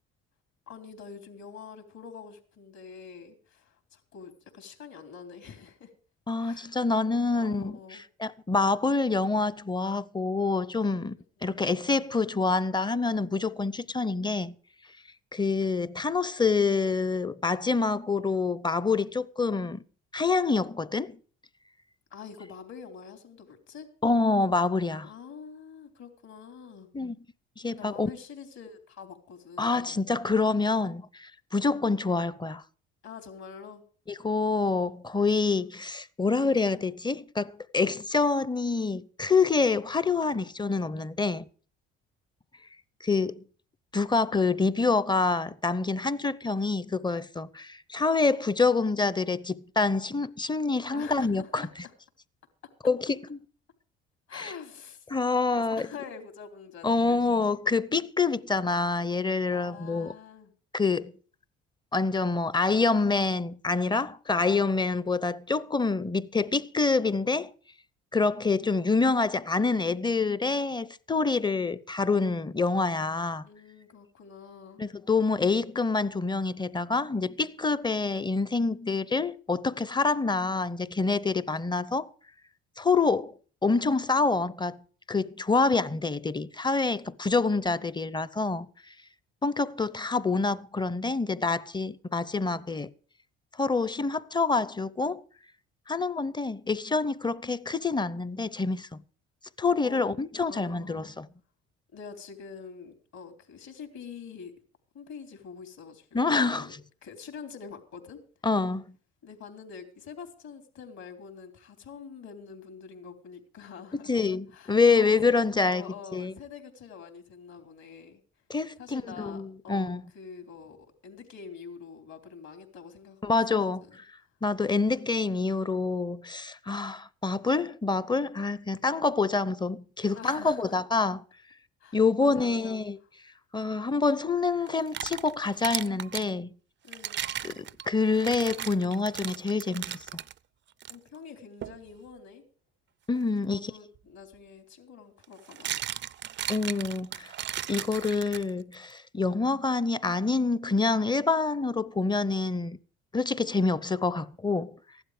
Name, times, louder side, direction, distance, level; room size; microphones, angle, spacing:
voice 1, 0.7-5.9 6.4-6.7 7.3-8.0 22.1-23.9 25.0-26.9 27.7-29.9 30.8-30.9 33.0-33.8 50.9-51.7 54.3-57.4 59.5-60.5 73.4-74.8 99.8-100.2 100.5-101.1 101.9-104.5 104.9-106.8 107.0-108.2 109.2-114.1 114.5-118.2 118.8-120.8 121.0-123.3 123.8-123.9 130.1-130.8 131.8-132.8 136.8-137.2 140.9-142.4 143.5-146.1, left 6 dB, 60° left, 3.6 m, -46 dB
voice 2, 6.3-7.8 8.2-11.2 11.4-14.5 15.3-19.8 20.1-21.2 24.0-25.1 26.9-27.2 27.6-28.1 29.6-31.0 31.5-32.6 34.2-41.4 43.0-43.4 43.9-51.7 52.8-53.4 54.3-54.5 55.1-55.9 56.8-60.1 60.7-61.1 61.9-67.5 68.1-73.4 74.8-82.1 82.8-83.4 83.6-84.8 85.1-88.7 89.4-92.9 93.6-95.2 95.9-98.9 99.6-101.3 106.1-106.7 108.4-108.8 114.1-115.8 116.1-116.3 118.5-120.0 123.2-124.0 124.4-131.2 131.9-133.0 133.5-136.5 137.4-140.2 143.1-143.7 146.5-147.3 147.7-152.8 153.1-154.7, left 4 dB, 15° left, 0.7 m, -26 dB
sound 1, 134.7-136.3 136.9-140.3 140.8-140.9 141.6-141.8 143.9-144.0 145.2-148.7, right 10 dB, 40° right, 0.5 m, -36 dB
15.0 x 11.5 x 4.9 m
hypercardioid pair, 65°, 30 cm